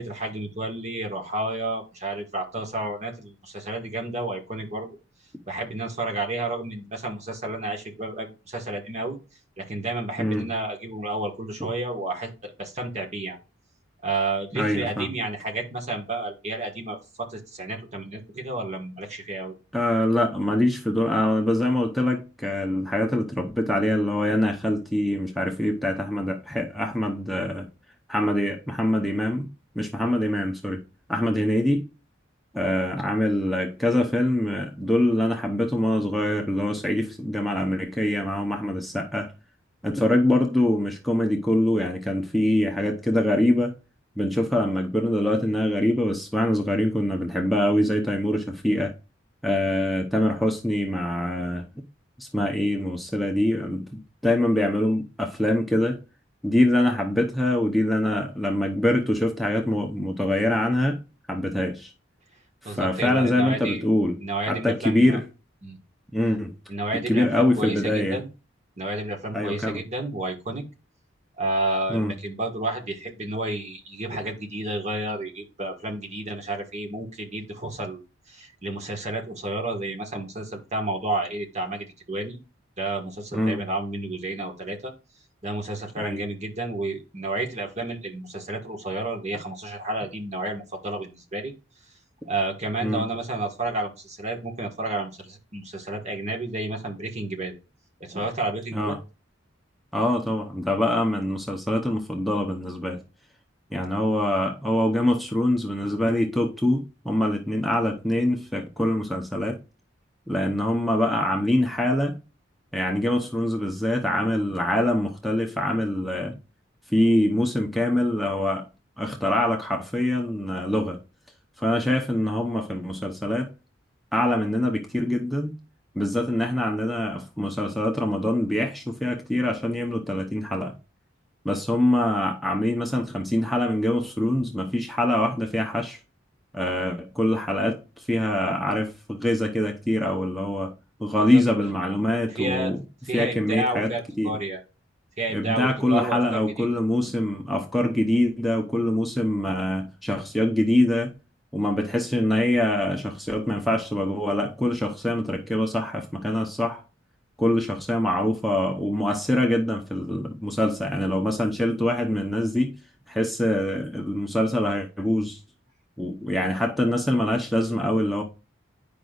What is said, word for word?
الحاج متولي، رحايا، مش عارف، العطار، سبع بنات. المسلسلات دي جامده وايكونيك برضه، بحب ان انا اتفرج عليها. رغم ان مثلا مسلسل اللي انا عايش في جلباب ابي مسلسل قديم قوي، لكن دايما بحب ان امم. انا اجيبه من الاول كل شويه واحس بستمتع بيه يعني. آه ليك في ايوه القديم فاهم. يعني حاجات مثلا بقى اللي هي القديمه في فتره التسعينات والثمانينات وكده، ولا مالكش فيها قوي؟ آه لا ماليش في دول، آه بس زي ما قلت لك، آه الحاجات اللي اتربيت عليها اللي هو يانا يا خالتي مش عارف ايه بتاعت احمد ح- احمد آه محمد إيه- محمد امام، مش محمد امام سوري، احمد هنيدي. آه عامل كذا فيلم، دول اللي انا حبيتهم وانا صغير، اللي هو صعيدي في الجامعه الامريكيه معاهم احمد السقا. اتفرج برضو مش كوميدي كله يعني، كان في حاجات كده غريبه بنشوفها لما كبرنا دلوقتي انها غريبه، بس واحنا صغيرين كنا بنحبها قوي، زي تيمور وشفيقة. آه تامر حسني مع اسمها ايه الممثله دي، دايما بيعملوا افلام كده. دي اللي انا حبيتها، ودي اللي انا لما كبرت وشفت حاجات م- متغيره عنها حبيتهاش. بالظبط، هي ففعلا زي ما النوعيه انت دي بتقول، النوعيه دي من حتى الافلام. الكبير. مم. النوعيه دي من الكبير الافلام قوي في كويسه جدا. البداية. النوعيه دي من الافلام ايوه كويسه كم. جدا وايكونيك. آه مم. لكن برضه الواحد بيحب ان هو ي- يجيب حاجات جديده، يغير، يجيب افلام جديده، مش عارف ايه. ممكن يدي فرصه ل- لمسلسلات قصيره، زي مثلا المسلسل بتاع موضوع عائلي بتاع ماجد الكدواني. ده مسلسل مم. تقريبا عامل منه جزئين او ثلاثه. ده مسلسل فعلا ايوه. جامد جدا. ونوعيه الافلام المسلسلات القصيره اللي هي خمستاشر حلقه دي من النوعيه المفضله بالنسبه لي. آه كمان لو انا مم. مثلا اتفرج على مسلسلات، ممكن اتفرج على مسلسلات مسلسلات اجنبي زي مثلا بريكنج باد. اتفرجت على بريكنج باد؟ اه. اه طبعا، ده بقى من المسلسلات المفضلة بالنسبة لي. يعني هو هو وجيم اوف ثرونز بالنسبة لي توب تو، هما الاتنين أعلى اتنين في كل المسلسلات، لأن هما بقى عاملين حالة. يعني جيم اوف ثرونز بالذات عامل عالم مختلف، عامل آه، في موسم كامل هو اخترع لك حرفيا آه، لغة. فأنا شايف إن هما في المسلسلات أعلى مننا بكتير جدا، بالذات إن إحنا عندنا في مسلسلات رمضان بيحشوا فيها كتير عشان يملوا تلاتين حلقة، بس هم عاملين مثلا خمسين حلقة من جيم اوف ثرونز مفيش حلقة واحدة فيها حشو. آه كل حلقات فيها عارف غذا كده كتير، أو اللي هو غليظة بالظبط. بالمعلومات، فيها وفيها فيها كمية ابداع وفيها حاجات ابتكار كتير. يعني. فيها ابداع إبداع كل وابتكار حلقة، وافكار وكل جديده. موسم أفكار جديدة، وكل موسم آه شخصيات جديدة. وما بتحسش إن هي شخصيات ما ينفعش تبقى جوه، لأ كل شخصية متركبة صح في مكانها الصح. كل شخصية معروفة ومؤثرة جدا في المسلسل، يعني لو مثلا شلت واحد من الناس دي تحس المسلسل هيبوظ. ويعني حتى الناس اللي ملهاش لازمة أوي اللي هو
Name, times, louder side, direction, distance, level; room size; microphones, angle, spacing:
voice 1, 0.0-5.0 5.5-9.2 9.6-13.4 14.0-19.5 62.6-63.9 64.2-65.2 65.6-65.8 66.7-68.3 68.8-70.6 71.4-78.0 78.3-82.4 82.8-84.9 85.4-91.5 92.3-97.5 98.0-99.0 141.2-141.4 142.3-142.7 143.1-144.6 145.2-146.7 147.1-147.2, right 2 dB, 35° right, 1.4 m, -31 dB
voice 2, 14.5-15.1 19.7-27.7 28.1-29.5 29.8-30.8 31.1-31.8 32.5-39.3 39.8-43.7 44.2-48.9 49.4-51.7 52.2-56.0 56.4-61.0 61.3-61.9 62.6-64.2 64.5-65.2 66.1-66.5 67.1-68.2 69.3-69.8 71.9-72.1 83.3-83.6 86.0-86.2 92.8-93.0 98.7-99.0 99.9-103.0 103.7-109.6 110.3-112.2 112.7-116.4 116.9-118.6 119.0-121.0 121.6-123.5 124.1-125.5 126.0-130.7 131.4-136.0 136.5-140.7 141.0-142.8 143.1-143.9 144.2-144.4 145.3-151.1 151.5-156.8 157.4-162.7 163.1-165.4 166.0-168.2, left 1 dB, ahead, 0.7 m, -24 dB
9.6 x 5.1 x 2.4 m
head